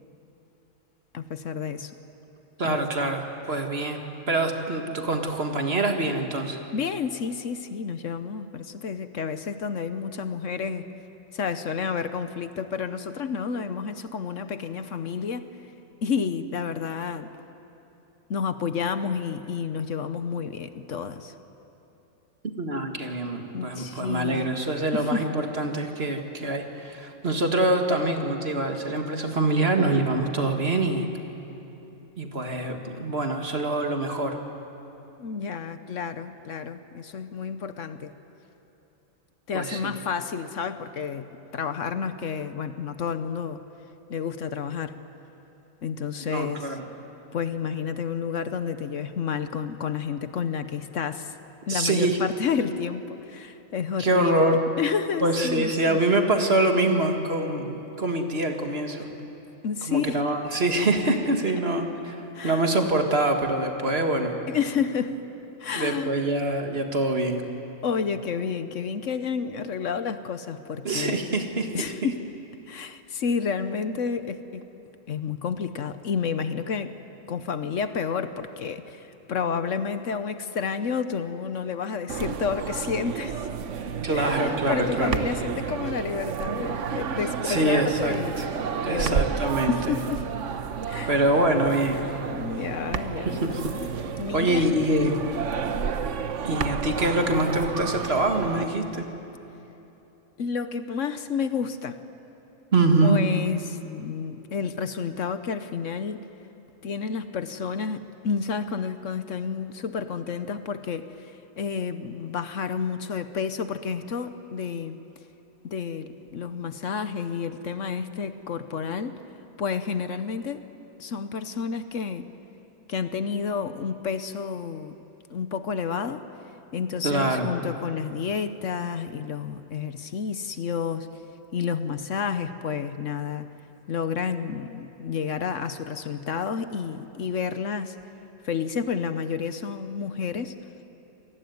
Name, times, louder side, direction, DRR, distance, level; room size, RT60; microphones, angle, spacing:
voice 1, 1.1-1.9 2.6-2.8 6.7-10.9 11.3-15.5 16.0-17.3 18.3-21.3 23.5-24.5 24.9-25.3 35.2-38.1 39.5-43.6 44.1-44.9 45.8-46.7 47.3-51.3 51.7-56.0 59.6-60.2 62.3-62.6 64.5-65.2 65.6-66.2 67.8-71.2 71.7-72.2 72.7-74.6 75.1-76.9 77.3-83.5 84.1-89.3 89.7-90.2 90.9-91.2 92.3-93.4 94.2-94.7 100.4-102.0 103.0-106.2 106.8-115.0 115.6-119.2 119.6-120.7 121.0-122.3 122.9-125.0 125.3-126.2 126.7-131.1 131.5-133.5 133.9-138.0 138.4-140.6, left 6 dB, 65° left, 11 dB, 1.2 m, -30 dB
voice 2, 2.6-4.0 4.3-6.6 22.6-31.1 32.2-34.4 39.5-39.9 46.3-46.8 51.7-52.2 54.0-54.6 55.2-59.1 59.9-64.4 65.8-67.4 70.8-72.0 84.0-85.2 87.4-88.5 88.8-89.8 91.1-92.0 93.3-93.7 94.3-95.2 96.4-99.1 102.7-103.2 127.0-127.5, right 2 dB, 45° right, 4 dB, 2.1 m, -25 dB
sound 1, 82.1-98.6, right 6 dB, 60° right, 1.3 m, -31 dB
27.5 x 19.0 x 9.5 m, 3.0 s
omnidirectional pair, 1.5 m